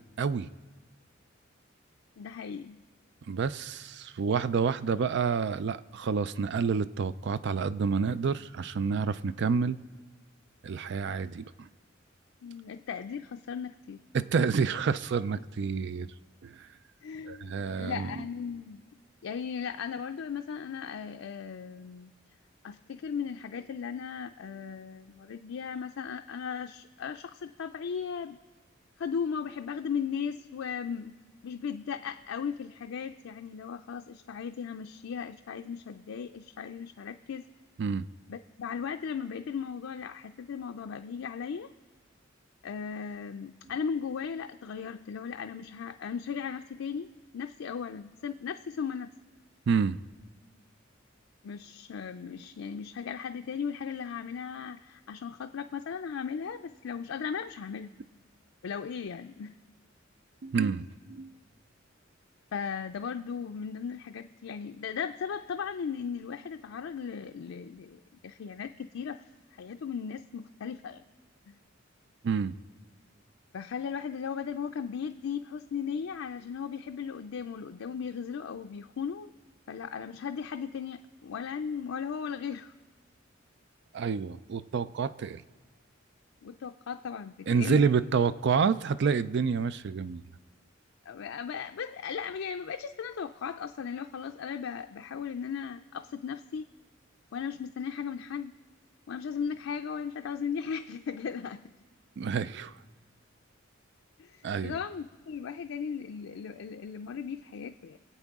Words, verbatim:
قوي. ده حقيقي. بس واحدة واحدة بقى، لا خلاص نقلل التوقعات على قد ما نقدر عشان نعرف نكمل الحياة عادي بقى. مم. التقدير خسرنا كتير. التقدير خسرنا كتير. لا آم، يعني يعني لا انا برضو مثلا انا آه، آه، افتكر من الحاجات اللي انا آه، مريت بيها مثلا. انا ش- أنا شخص بطبعي خدومه وبحب اخدم الناس ومش بتدقق قوي في الحاجات، يعني اللي هو خلاص قشطة عادي همشيها، قشطة عادي مش هتضايق، قشطة عادي مش هركز. مم. بس مع الوقت لما بقيت الموضوع لا، حسيت الموضوع بقى بيجي عليا. آم، انا من جوايا لا اتغيرت، اللي هو لا انا مش ه... أنا مش هاجي على نفسي تاني. نفسي اولا، سم... نفسي ثم نفسي. مم. مش مش يعني مش هاجي على حد تاني، والحاجه اللي هعملها عشان خاطرك مثلا هعملها، بس لو مش قادره اعملها مش هعملها. ولو ايه يعني. مم. فده برضو من ضمن الحاجات، يعني ده, ده بسبب طبعا ان ان الواحد اتعرض ل... ل... ل- لخيانات كتيره في حياته من ناس مختلفه يعني. مم. فخلى الواحد اللي هو بدل ما هو كان بيدي بحسن نية علشان هو بيحب اللي قدامه، واللي قدامه بيغزله او بيخونه، فلا انا مش هدي حد تاني، ولا ولا هو ولا غيره. ايوه، والتوقعات تقل. والتوقعات طبعا انزلي تتقل. بالتوقعات هتلاقي الدنيا ماشية جميلة. ب- بس لا يعني ما بقتش استنى توقعات اصلا، اللي هو خلاص انا ب- بحاول ان انا ابسط نفسي، وانا مش مستنيه حاجه من حد، وانا مش عايزه منك حاجه وانت تعوز مني حاجه كده يعني. ايوه. ايوه. طبعا الواحد يعني اللي, اللي, اللي مر بيه في حياته يعني.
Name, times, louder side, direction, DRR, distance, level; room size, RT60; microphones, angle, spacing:
voice 1, 0.2-0.5 3.3-9.8 10.6-11.7 14.1-16.1 16.4-16.7 17.3-18.3 37.8-38.1 49.7-50.0 60.4-61.3 72.2-72.5 83.9-85.4 87.5-90.2 102.2-102.7 104.4-104.8, right 5 dB, 60° right, 15 dB, 0.4 m, -28 dB
voice 2, 2.2-2.8 12.4-14.0 15.4-15.5 16.0-16.1 17.0-18.8 19.2-22.1 22.6-28.4 29.0-31.2 31.4-37.5 38.3-41.7 42.6-49.1 51.4-57.9 58.6-59.6 62.5-69.2 69.5-71.0 71.5-71.6 73.5-79.3 79.7-82.8 86.4-87.8 91.1-96.7 97.3-98.5 99.1-101.7 104.2-108.0, left 6 dB, 90° left, 6 dB, 0.4 m, -37 dB
23.5 x 8.3 x 3.6 m, 1.4 s
head